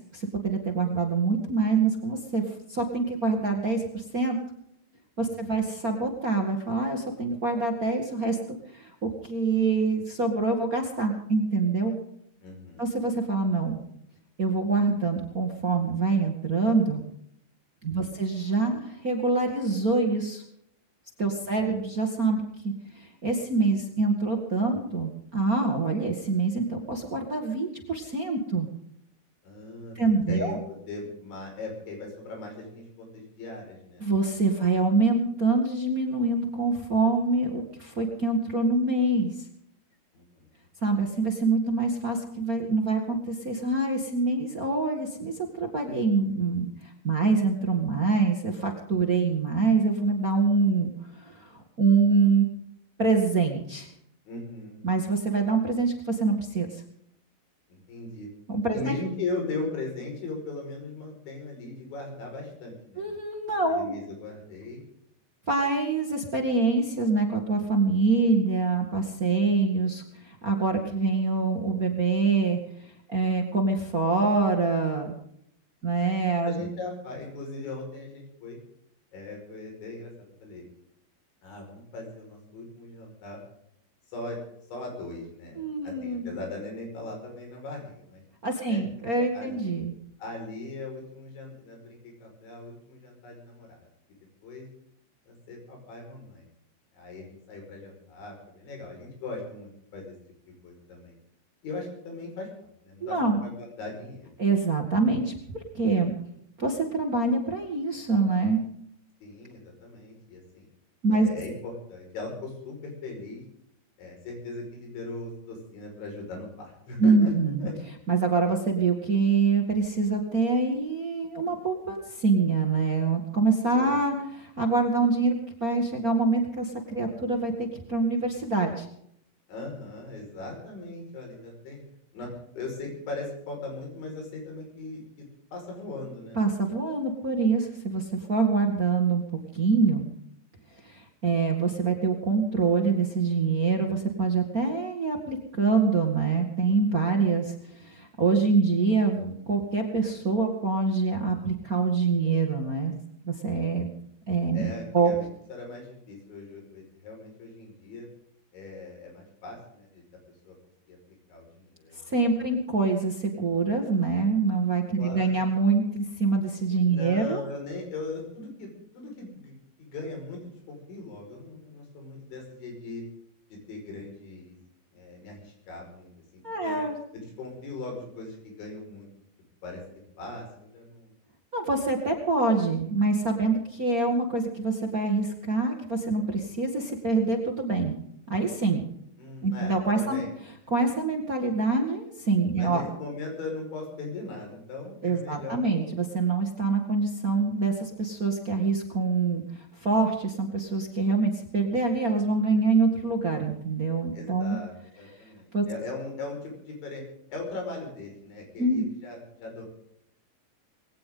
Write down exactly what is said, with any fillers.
você poderia ter guardado muito mais, mas como você só tem que guardar dez por cento, você vai se sabotar, vai falar, ah, eu só tenho que guardar dez por cento, o resto, o que sobrou eu vou gastar, entendeu? Uhum. Então, se você falar, não, eu vou guardando conforme vai entrando, você já regularizou isso. O teu cérebro já sabe que esse mês entrou tanto, ah, olha, esse mês então eu posso guardar vinte por cento, Ah, porque aí eu entendeu? vou ter ma é, porque aí vai sobrar mais das minhas contas diárias, né. Você vai aumentando e diminuindo conforme o que foi que entrou no mês. Uhum. Sabe, assim vai ser muito mais fácil que vai não vai acontecer isso, ah, esse mês, olha, esse mês eu trabalhei hum, mais, entrou mais, eu faturei mais, eu vou me dar um, um presente. Uhum. Mas você vai dar um presente que você não precisa. Entendi. Um Então mesmo presente? que eu dê um presente, eu pelo menos mantenho ali de guardar bastante, né. Aquele Não. mês eu guardei. Faz experiências, né, com a tua família, passeios, agora que vem o o bebê, eh, comer fora, A né. gente já faz, inclusive ontem a gente foi, eh, foi até engraçado, eu falei: "Ah, vamos fazer o nosso último jantar só só a dois, né". Assim, Hum, apesar da neném estar lá também na barriga, mas, né, assim, eu ali entendi. ali é o último jan eu brinquei com ela, falei: "Ah, o último jantar de namorado, porque depois vai ser papai e mamãe". Aí a gente saiu pra jantar, foi bem legal. A gente gosta muito de fazer esse tipo de coisa também. E eu acho que também faz parte, né, não dá só pra Não, guardar dinheiro. exatamente, porque você trabalha para isso, né. Sim, exatamente. E assim, Mas é é importante. Ela ficou super feliz, eh, certeza que liberou ocitocina pra ajudar no parto. uhum. Mas agora você viu que precisa ter aí uma poupancinha, né, Sim. começar a guardar um dinheiro, porque vai chegar o momento que essa criatura vai ter que ir para a universidade. Aham, exatamente. Olha, ainda tem na eu sei que parece que falta muito, mas eu sei também que que passa voando, né. Passa voando, por isso, se você for guardando um pouquinho, eh, você vai ter o controle desse dinheiro, você pode até ir aplicando, né, tem várias hoje em dia, qualquer pessoa pode aplicar o dinheiro, né, você é é É, antigamente isso era mais difícil, hoje ho realmente hoje em dia, é é mais fácil, né, de da pessoa conseguir aplicar o dinheiro, é verdade. sempre em coisas seguras, né, não vai querer ganhar Claro. muito em cima desse dinheiro. Não, eu nem eu eu tudo que tudo que g que ganha muito eu desconfio logo, eu não eu não sou muito dessa de de de ter grandes, eh, me arriscar muito, assim, porque eu É. eu desconfio logo de coisas que ganham muito, tipo, parece que é fácil, eu já não Não, você até pode, mas sabendo que é uma coisa que você vai arriscar, que você não precisa, e se perder, tudo bem. Aí sim, hum, entendeu? é, Com essa também. com essa mentalidade, sim, Mas nesse ó, momento eu não posso perder nada, então é melhor exatamente, você não está na condição dessas pessoas que arriscam forte, são pessoas que realmente se perder ali, elas vão ganhar em outro lugar, entendeu? Então, exato, exatamente. É é você um é um tipo diferente, é o trabalho deles, né, que eles hum. já já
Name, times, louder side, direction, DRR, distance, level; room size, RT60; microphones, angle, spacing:
voice 1, 0.1-2.4 2.7-4.4 5.2-8.4 8.7-11.9 12.8-13.8 14.4-17.0 17.8-20.4 21.2-28.7 29.9-30.5 34.0-39.3 40.8-50.9 51.1-52.5 53.0-53.9 54.8-56.8 58.5-58.9 63.0-63.9 65.5-75.1 75.8-76.7 85.5-86.4 88.4-89.9 103.0-103.4 104.4-105.3 105.7-106.1 106.6-108.6 111.0-111.3 117.0-117.7 118.1-128.9 136.3-140.1 140.8-152.9 153.2-153.9 154.3-155.1 162.1-167.4 176.4-177.0 181.5-187.9 188.3-188.8 189.4-190.2 190.7-192.9 195.0-204.6 205.5-205.6 208.6-208.8, right 4 dB, 60° right, 2 dB, 0.9 m, -25 dB
voice 2, 12.4-12.8 17.9-18.0 21.7-21.8 29.4-30.0 30.3-34.3 40.1-40.4 54.3-54.8 57.7-58.3 58.7-63.0 63.7-64.8 75.9-76.1 76.4-78.6 79.1-80.6 81.4-83.4 84.1-84.4 84.7-88.2 88.7-88.8 89.3-89.6 90.2-93.9 94.4-94.7 95.3-96.5 96.9-100.1 100.6-101.1 101.6-102.5 102.8-103.2 103.4-104.5 109.2-110.7 111.1-113.4 114.0-117.3 117.6-117.7 123.7-124.0 129.5-131.8 132.1-135.3 135.5-136.4 154.5-158.1 158.5-160.0 160.5-160.6 160.9-161.0 161.3-162.5 165.0-165.4 166.9-173.0 173.5-174.6 174.9-176.7 177.1-179.1 179.6-179.8 180.2-181.1 189.2-190.3 192.6-196.0 204.1-207.0 207.3-209.7, left 3 dB, 90° left, 1 dB, 7.8 m, -39 dB
20.5 x 18.0 x 3.9 m, 0.72 s
omnidirectional pair, 5.2 m